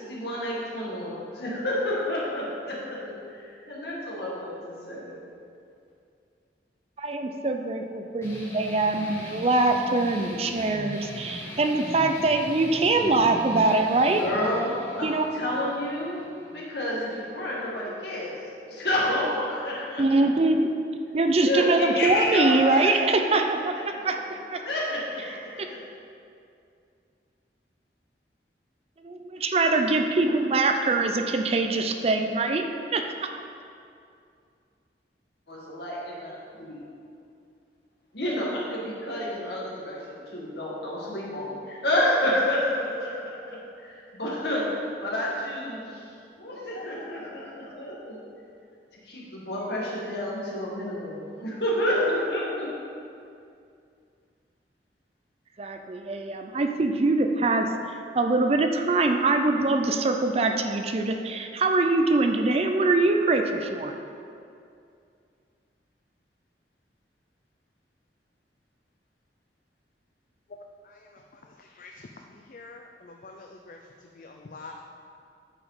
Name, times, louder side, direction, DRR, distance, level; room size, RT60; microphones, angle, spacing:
voice 1, 0.0-5.1 14.2-16.2 16.5-18.3 18.7-20.3 21.4-23.0 24.0-24.1 24.6-25.8 35.5-36.8 38.1-44.6 45.0-46.0 46.4-48.2 49.1-52.7, left 1 dB, 70° left, -5 dB, 1.9 m, -29 dB
voice 2, 7.0-14.2 15.0-15.2 20.0-20.7 21.1-24.6 29.0-32.6 32.9-33.0 33.3-33.4 55.6-57.7 58.1-63.9, right 2 dB, 35° right, 5 dB, 0.4 m, -23 dB
sound 1, 8.2-17.3, equal, 15° left, 1.5 m, -40 dB
voice 3, 70.5-74.7, left 3 dB, 50° left, 2 dB, 0.4 m, -47 dB
8.6 x 5.1 x 5.0 m, 2.5 s
head